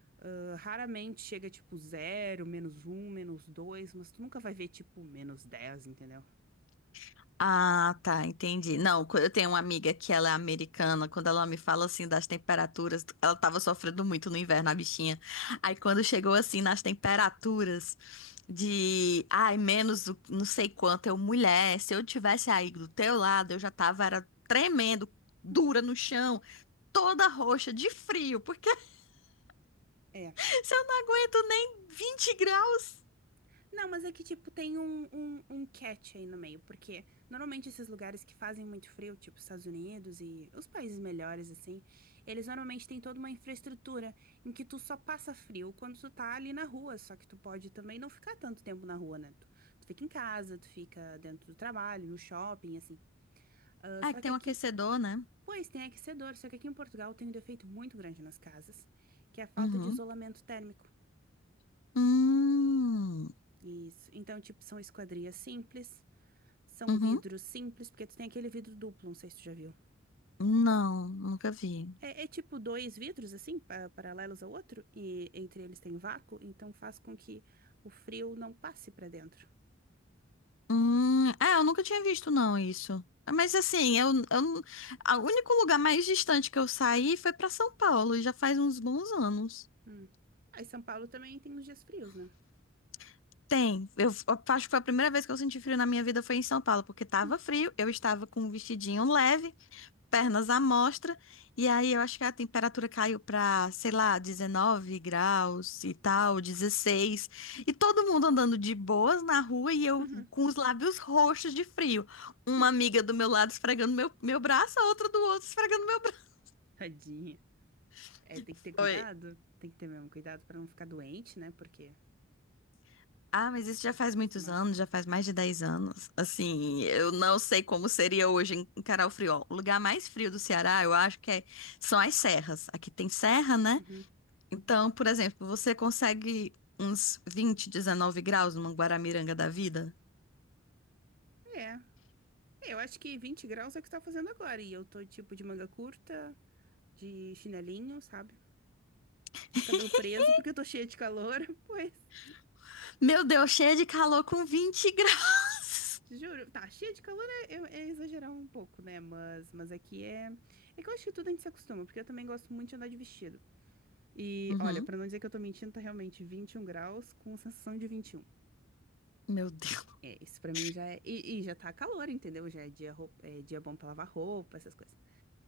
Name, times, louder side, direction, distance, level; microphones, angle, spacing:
voice 1, 0.2-6.3 25.5-25.6 30.1-30.4 33.5-37.0 37.3-53.0 53.5-54.6 55.5-58.8 59.3-60.7 63.6-65.9 66.8-69.8 72.0-79.5 89.9-90.1 90.5-92.3 97.2-97.4 110.0-110.3 112.6-112.7 116.8-117.4 118.3-121.9 123.9-124.0 124.4-124.6 133.7-134.0 141.5-141.9 142.6-146.4 147.0-148.4 149.7-152.0 156.1-163.4 164.2-168.2 170.0-174.7, right 3 dB, 50° right, 2.2 m, -43 dB
voice 2, 7.4-24.2 24.5-25.1 25.4-26.6 26.9-28.9 30.4-32.9 54.0-55.2 59.6-60.0 61.9-63.3 66.9-67.2 70.4-72.0 80.7-89.6 93.0-93.1 93.5-101.2 101.6-116.2 118.0-118.1 118.4-118.5 118.8-119.0 123.3-133.8 134.5-136.5 136.8-139.9 149.3-150.4 152.6-156.0 164.5-164.9 169.3-169.8 170.6-170.7, left 5 dB, 90° left, 1.0 m, -29 dB
head